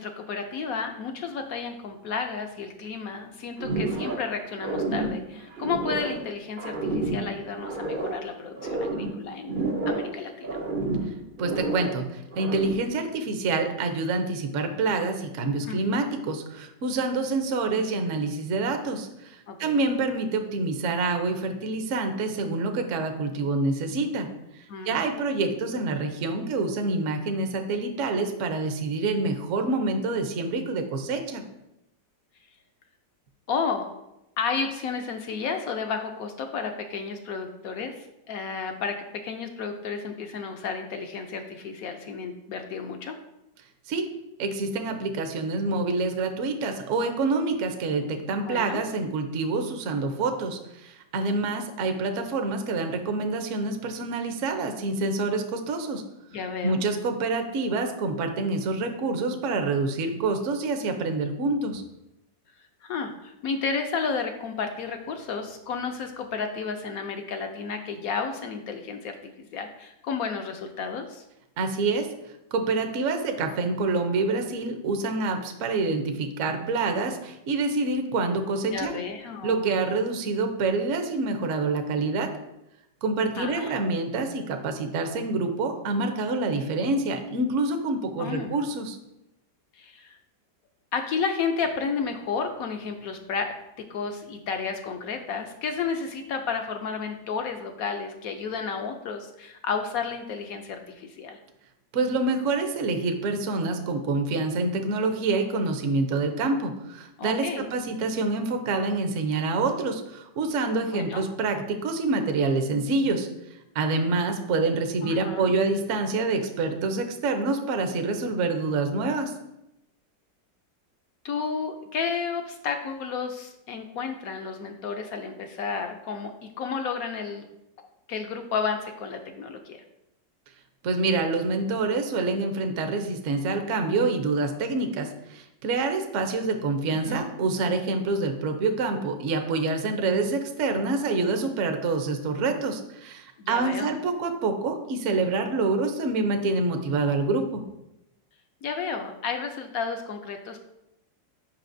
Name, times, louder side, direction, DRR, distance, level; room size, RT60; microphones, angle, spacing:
voice 1, 0.0-9.6 9.9-10.6 15.6-16.1 19.5-19.8 24.7-25.0 33.5-33.9 34.4-43.1 48.5-48.8 56.3-56.8 62.8-71.2 78.7-79.7 83.4-83.7 88.2-88.5 89.7-90.2 90.9-93.5 93.9-101.4 107.2-107.6 110.9-111.2 115.0-115.5 121.2-127.5 128.1-129.8 136.9-137.3 143.4-143.9 148.6-150.6, left 5 dB, 70° left, 5 dB, 0.8 m, -32 dB
sound 1, 3.6-4.3 4.6-6.2 6.6-8.2 8.6-10.2 10.4-12.0 12.3-12.9, right 2 dB, 75° right, 0.4 m, -30 dB
voice 2, 11.4-24.3 24.8-31.4 43.9-44.1 44.4-56.0 56.6-61.8 71.6-72.1 72.5-78.9 79.4-82.3 83.0-89.0 101.9-113.3 113.7-119.3 130.8-147.6, right 3 dB, 60° right, 5 dB, 0.8 m, -27 dB
7.3 x 5.4 x 2.6 m, 0.88 s
omnidirectional pair, 1.9 m